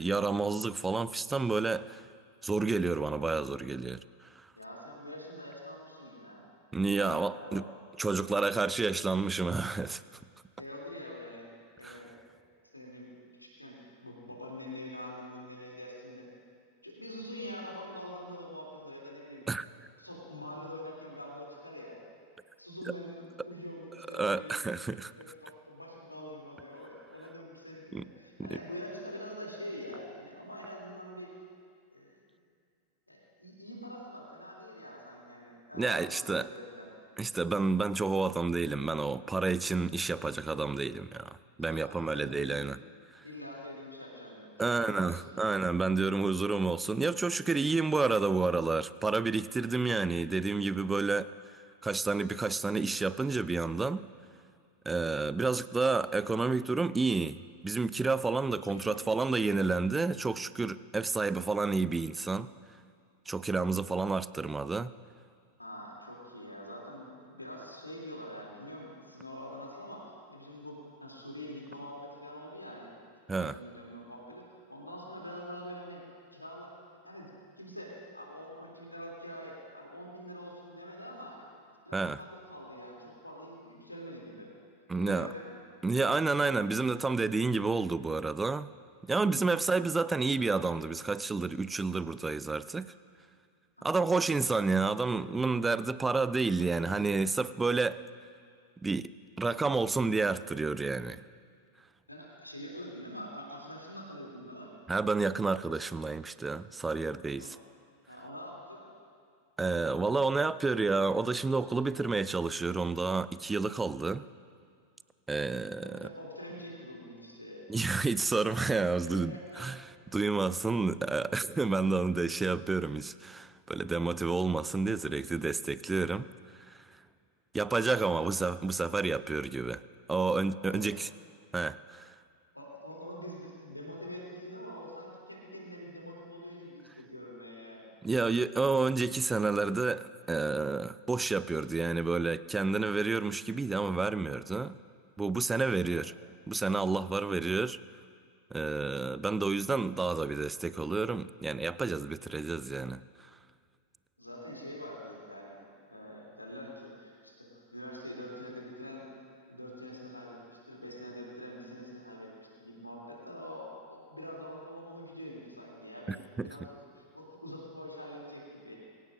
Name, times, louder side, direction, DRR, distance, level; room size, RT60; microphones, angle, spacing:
voice 1, 0.0-2.0 2.4-4.0 6.7-7.6 8.0-10.0 11.8-12.0 19.5-19.7 24.1-25.1 27.9-28.1 28.4-28.6 35.8-36.5 37.2-42.8 43.1-43.2 44.6-51.3 51.8-54.1 54.9-57.4 57.6-62.5 63.3-64.9 73.3-73.6 81.9-82.2 84.9-85.3 85.8-88.7 89.1-92.9 93.8-98.0 98.8-99.1 99.4-101.2 104.9-107.5 109.6-114.2 115.3-116.1 117.7-119.8 120.1-126.3 126.7-126.8 127.5-129.8 130.1-131.1 131.5-132.1 138.0-144.7 145.2-146.1 146.5-147.8 148.5-153.0 166.1-166.5, right 3 dB, 10° right, 17 dB, 0.4 m, -30 dB
voice 2, 4.5-6.5 6.9-7.7 8.2-8.3 10.6-11.5 11.8-12.2 12.7-16.3 16.8-19.7 20.0-22.0 22.6-24.6 25.2-31.3 31.9-32.2 33.1-36.9 41.6-42.5 43.2-45.5 51.0-51.1 58.6-59.0 65.6-72.9 73.3-76.0 76.3-76.7 77.0-77.3 77.6-81.5 81.8-84.5 85.0-85.5 86.4-86.6 89.7-89.8 93.8-93.9 102.1-104.7 107.4-107.5 108.1-108.8 115.8-117.6 119.0-119.6 125.0-125.3 128.1-128.3 130.2-130.3 130.6-130.9 132.5-137.9 145.8-146.1 154.2-159.1 159.5-168.7, equal, 85° left, -2 dB, 2.9 m, -45 dB
23.5 x 16.5 x 2.6 m, 2.3 s
figure-of-eight pair, 90°, 0 cm